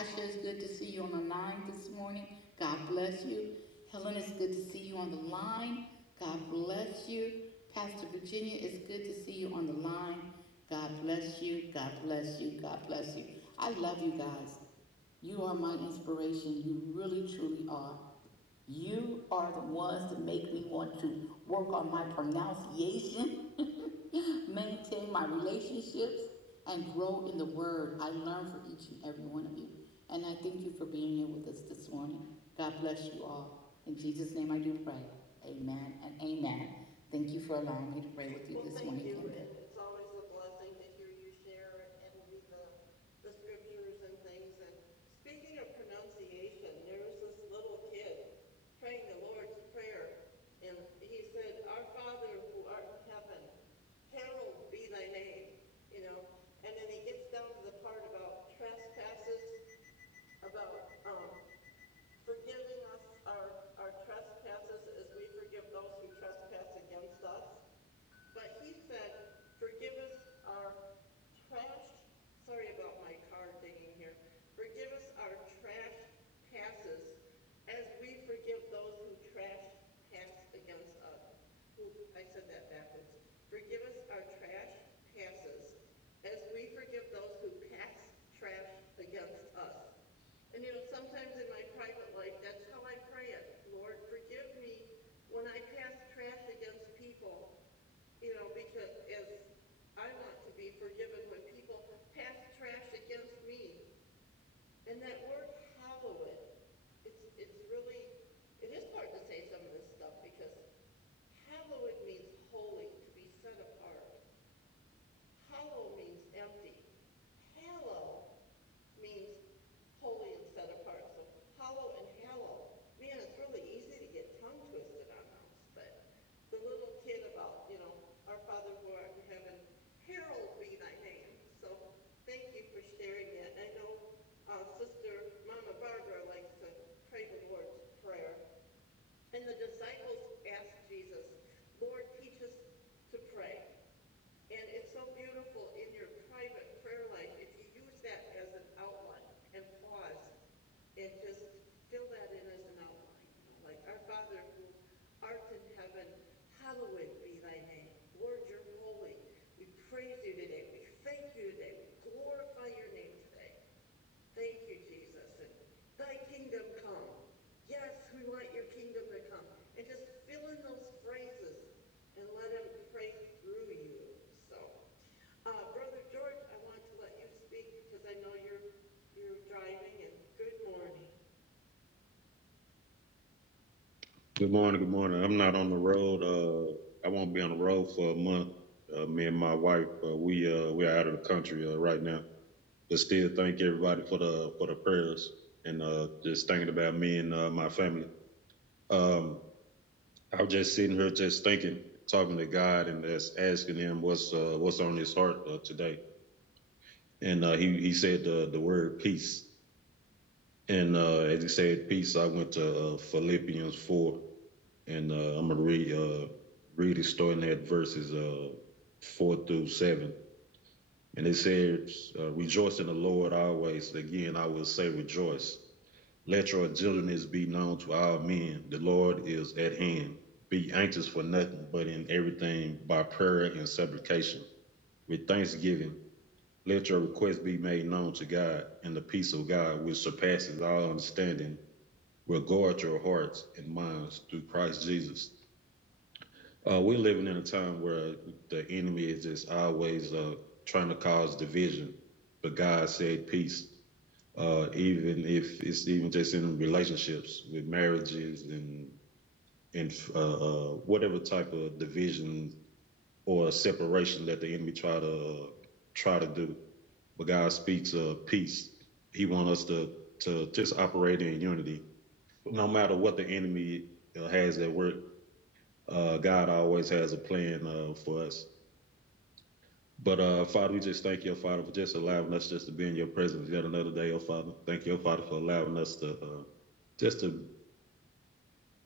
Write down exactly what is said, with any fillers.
It's good to see you on the line this morning. God bless you. Helen, it's good to see you on the line. God bless you. Pastor Virginia, it's good to see you on the line. God bless you. God bless you. God bless you. I love you guys. You are my inspiration. You really, truly are. You are the ones that make me want to work on my pronunciation, maintain my relationships, and grow in the Word. I learn from each and every one of you. And I thank you for being here with us this morning. God bless you all. In Jesus' name I do pray. Amen and amen. Thank you for allowing me to pray with you well, this morning. You. It's always a blessing to hear you share and read the, the scriptures and things. And speaking of pronunciation, there was this little kid praying the Lord's Prayer. And he said, "Our Father who art in heaven, hallowed be thy name." You know, and then he gets down to the part about trespasses, about um, forgiving us our, our trespasses as we forgive those who trespass against us. But he said, forgive us our trash, sorry about my car dinging here, forgive us our trash passes as we forgive those who trash pass against us. Ooh, I said that backwards. Forgive us our trash passes as we forgive those who pass trash against us. And you know, sometimes in my private life, that's how I pray it. Lord, forgive me when I pass trash against people, you know, because as I want to be forgiven when people pass trash against me. And that word hallowed, it's, it's really, it is hard to say some of this stuff because hallowed means holy, to be set apart. Hollow means empty. Hallow means holy and set apart. So hollow and hallow. Man, it's really easy to get tongue twisted on those. But the little kid about, you know, our Father who art in heaven, hallowed be thy name. So thank you for sharing that. I know uh, Sister Mama Barbara likes to pray the Lord's Prayer. And the disciples asked Jesus, Lord, teach us to pray. And it's so beautiful in your private prayer life if you use that as an outline and pause and just fill that in as an outline. You know, like, our Father who art in heaven, hallowed be thy name. Lord, you're holy. We praise you today. We thank you today. We glorify your name today. Thank you, Jesus. And thy kingdom come. Yes, we want your kingdom to come. And just fill in those phrases and let him pray through you. So, uh, Brother George, I want to let you speak because I know you're you're driving, and good morning. Good morning, good morning. I'm not on the road. Uh, I won't be on the road for a month. Uh, me and my wife, uh, we uh, we're out of the country uh, right now. But still, thank everybody for the for the prayers and uh, just thinking about me and uh, my family. Um, I was just sitting here, just thinking, talking to God, and just asking Him what's uh, what's on His heart uh, today. And uh, he he said the the word peace. And uh, as he said peace, I went to uh, Philippians four, and uh, I'm gonna read uh, read it starting at verses uh, four through seven. And it says, uh, "Rejoice in the Lord always. Again, I will say rejoice. Let your gentleness be known to all men. The Lord is at hand. Be anxious for nothing, but in everything by prayer and supplication, with thanksgiving. Let your requests be made known to God, and the peace of God, which surpasses all understanding, will guard your hearts and minds through Christ Jesus." Uh, we're living in a time where the enemy is just always uh, trying to cause division, but God said peace. Uh, even if it's even just in relationships with marriages and and uh, uh, whatever type of division or separation that the enemy try to uh, try to do. But God speaks of uh, peace. He wants us to, to just operate in unity. No matter what the enemy uh, has at work, uh, God always has a plan uh, for us. But uh, Father, we just thank you, Father, for just allowing us just to be in your presence yet another day, oh Father. Thank you, Father, for allowing us to uh, just to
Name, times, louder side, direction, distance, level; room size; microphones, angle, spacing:
voice 1, 0.0-5.8 6.2-7.4 7.7-10.2 10.7-14.5 15.2-18.0 18.7-23.3 23.6-26.2 26.7-29.7 30.1-32.3 32.6-33.5 33.9-35.1 35.4-36.7 37.1-39.4, left 1 dB, 25° left, 5.2 m, -39 dB
voice 2, 38.3-42.7 43.2-44.7 45.2-48.2 48.8-50.1 50.6-53.5 54.1-55.5 55.9-56.2 56.6-59.6 60.4-61.4 62.2-67.4 68.1-70.7 71.3-72.0 72.4-74.1 74.6-76.0 76.4-77.1 77.7-79.7 80.1-81.2 81.8-83.0 83.5-84.8 85.1-85.7 86.2-87.9 88.3-89.7 90.5-94.8 95.3-97.4 98.2-99.3 100.0-103.8 104.9-106.4 107.4-108.1 108.6-110.5 111.3-112.9 113.1-114.1 115.4-116.8 117.4-118.2 119.0-119.3 120.0-121.2 121.5-122.6 123.0-125.9 126.5-128.0 128.3-129.6 130.0-131.4 131.6-131.8 132.3-134.0 134.5-136.7 137.1-137.7 138.0-138.4 139.3-140.2 140.4-142.5 143.1-143.6 144.5-149.3 149.5-150.2 151.0-151.4 151.9-154.7 155.2-156.1 156.5-159.2 159.6-163.5 164.3-165.6 166.0-167.2 167.6-169.5 169.7-170.0 170.3-171.5 172.1-174.1 174.5-174.7 175.0-178.6 179.2-181.1, left 2 dB, 70° left, 4.9 m, -48 dB
voice 3, 184.4-188.5 188.9-192.3 192.9-195.3 195.6-198.1 198.9-199.4 200.3-201.8 202.1-206.0 206.9-207.0 207.2-209.4 210.7-214.3 214.9-216.4 216.7-218.6 219.0-220.2 221.1-225.6 226.3-230.2 230.5-234.5 235.1-236.0 236.7-241.6 242.3-245.3 246.4-250.4 250.7-251.9 252.4-253.7 254.3-258.9 259.7-262.5 263.3-265.5 265.9-266.6 267.2-268.7 269.1-269.9 270.2-271.8 272.5-273.9 274.1-275.0 275.9-278.4 280.0-286.5 287.0-287.5, right 2 dB, 50° right, 1.1 m, -31 dB
27.5 x 18.0 x 9.1 m
head